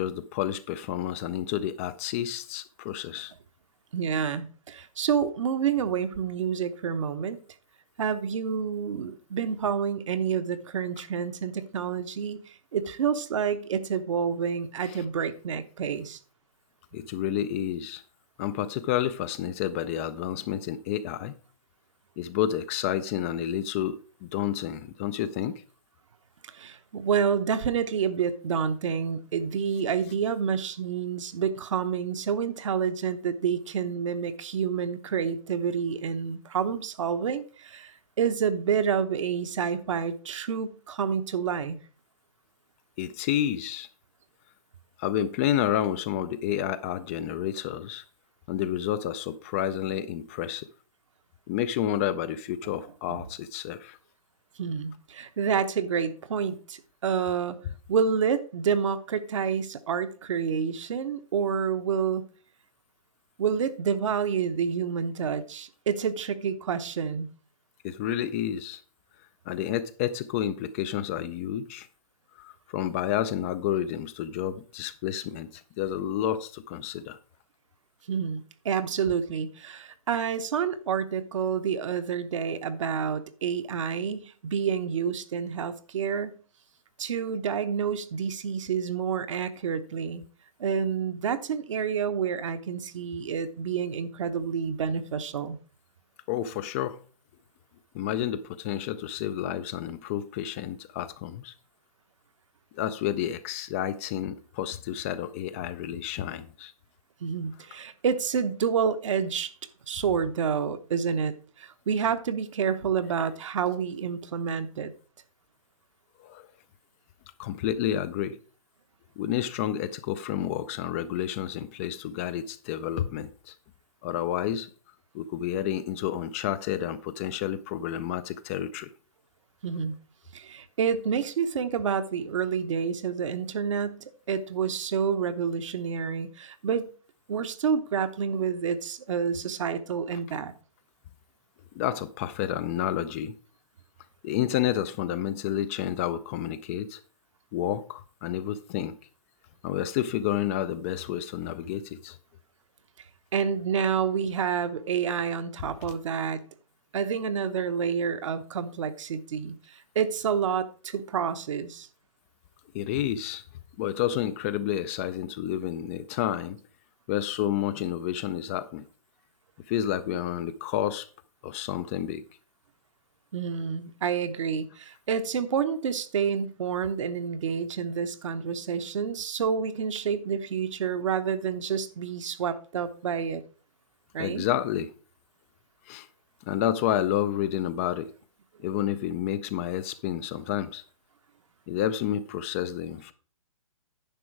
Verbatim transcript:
just the polished performance and into the artist's process. Yeah. So, moving away from music for a moment, have you been following any of the current trends in technology? It feels like it's evolving at a breakneck pace. It really is. I'm particularly fascinated by the advancement in A I. It's both exciting and a little daunting, don't you think? Well, definitely a bit daunting. The idea of machines becoming so intelligent that they can mimic human creativity and problem solving is a bit of a sci fi trope coming to life. It is. I've been playing around with some of the A I art generators, and the results are surprisingly impressive. It makes you wonder about the future of art itself. That's a great point. Uh, will it democratize art creation or will will it devalue the human touch? It's a tricky question. It really is. And the eth- ethical implications are huge. From bias in algorithms to job displacement, there's a lot to consider. Hmm, absolutely. I saw an article the other day about A I being used in healthcare to diagnose diseases more accurately. And that's an area where I can see it being incredibly beneficial. Oh, for sure. Imagine the potential to save lives and improve patient outcomes. That's where the exciting positive side of A I really shines. Mhm. It's a dual edged sword, though, isn't it? We have to be careful about how we implement it. Completely agree. We need strong ethical frameworks and regulations in place to guide its development. Otherwise, we could be heading into uncharted and potentially problematic territory. Mhm. It makes me think about the early days of the internet. It was so revolutionary, but we're still grappling with its uh, societal impact. That's a perfect analogy. The internet has fundamentally changed how we communicate, work, and even think, and we are still figuring out the best ways to navigate it. And now we have A I on top of that, adding another layer of complexity. It's a lot to process. It is, but it's also incredibly exciting to live in a time where so much innovation is happening. It feels like we are on the cusp of something big. Mhm, I agree. It's important to stay informed and engage in these conversations so we can shape the future rather than just be swept up by it, right? Exactly. And that's why I love reading about it, even if it makes my head spin sometimes. It helps me process the information.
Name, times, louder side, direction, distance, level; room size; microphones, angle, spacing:
voice 1, 0.0-3.3 14.9-15.0 16.9-18.0 18.4-21.3 22.2-25.6 43.0-43.9 45.0-48.0 48.5-50.7 51.5-54.0 67.8-68.8 69.5-71.9 72.4-77.2 96.3-97.0 97.9-101.5 102.8-106.7 116.2-116.5 117.4-118.4 119.2-123.5 124.0-124.7 125.1-128.9 141.7-143.3 144.2-147.0 147.5-149.0 149.6-152.2 162.7-163.4 163.8-166.6 167.1-168.8 169.7-171.1 171.4-172.2 184.2-184.9 185.9-186.1 186.5-188.1 188.6-190.8 191.7-193.1, left 11 dB, 25° left, 0.4 m, -30 dB
voice 2, 3.9-7.4 8.0-16.2 26.5-41.8 53.2-53.3 54.6-57.6 57.9-62.2 63.4-67.3 78.1-86.4 87.0-90.2 90.6-95.6 107.2-109.5 109.9-114.9 129.6-129.9 130.3-136.9 137.3-140.5 153.3-156.4 156.9-161.9 173.3-183.4 184.1-184.4, right 7 dB, 60° right, 1.0 m, -28 dB
10.0 x 6.0 x 4.6 m
hypercardioid pair, 140°, 18 cm